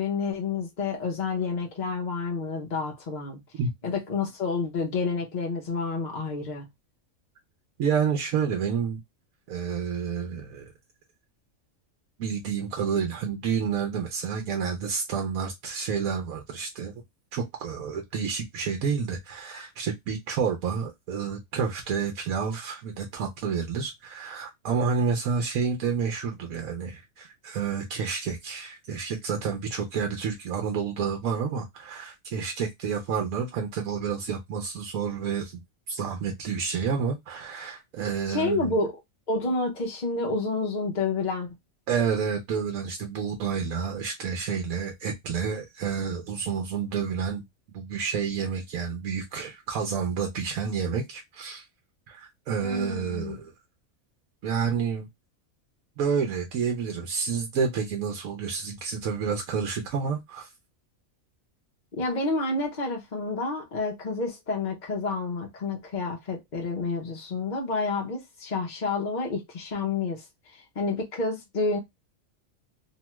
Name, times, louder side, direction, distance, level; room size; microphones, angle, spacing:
voice 1, 0.0-3.4 3.8-6.7 38.3-38.9 39.3-41.5 52.6-53.4 61.9-71.8, left 3 dB, 45° left, 0.7 m, -29 dB
voice 2, 7.8-9.0 9.5-10.7 12.2-17.0 17.3-35.6 35.9-38.7 41.9-47.4 47.7-51.7 52.1-53.5 54.4-55.1 56.0-60.5, right 6 dB, 90° right, 1.1 m, -29 dB
2.8 x 2.2 x 2.9 m
omnidirectional pair, 1.4 m